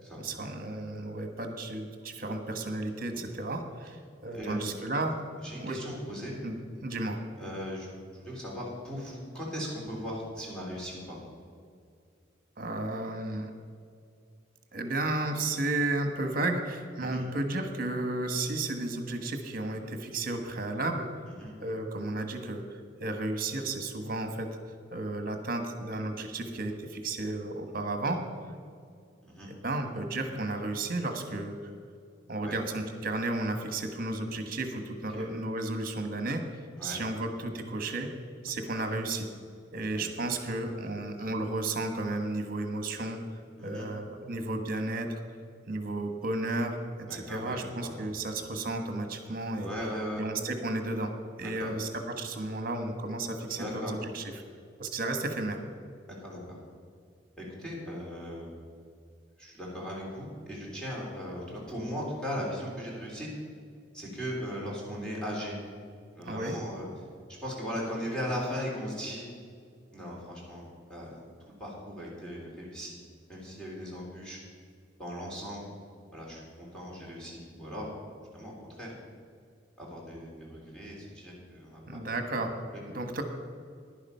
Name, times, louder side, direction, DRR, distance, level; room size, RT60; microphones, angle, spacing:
voice 1, 0.2-5.2 5.6-5.8 6.4-7.2 12.6-13.5 14.7-21.1 21.6-22.6 23.0-24.5 24.9-28.2 29.4-31.7 32.3-36.4 36.8-38.1 38.4-39.3 39.7-43.2 43.6-45.2 45.7-49.7 50.2-51.1 51.4-54.2 54.8-55.6 66.2-66.6 81.9-82.5 82.9-83.2, right 2 dB, 50° right, 6 dB, 1.3 m, -33 dB
voice 2, 4.3-4.7 5.4-6.3 7.4-11.2 17.0-17.2 21.4-21.5 29.2-29.5 32.4-32.6 35.1-35.2 36.8-37.0 39.7-40.0 43.6-43.9 47.1-48.1 49.5-50.2 51.4-51.7 53.6-53.9 56.2-56.6 57.6-58.5 59.4-63.3 63.9-65.5 66.1-66.9 67.4-69.2 69.9-71.3 71.6-73.0 73.3-74.4 75.0-75.6 76.1-77.9 78.3-78.9 79.8-82.0 82.7-82.8, equal, 5° left, -5 dB, 3.4 m, -38 dB
10.5 x 9.9 x 5.6 m, 2.2 s
head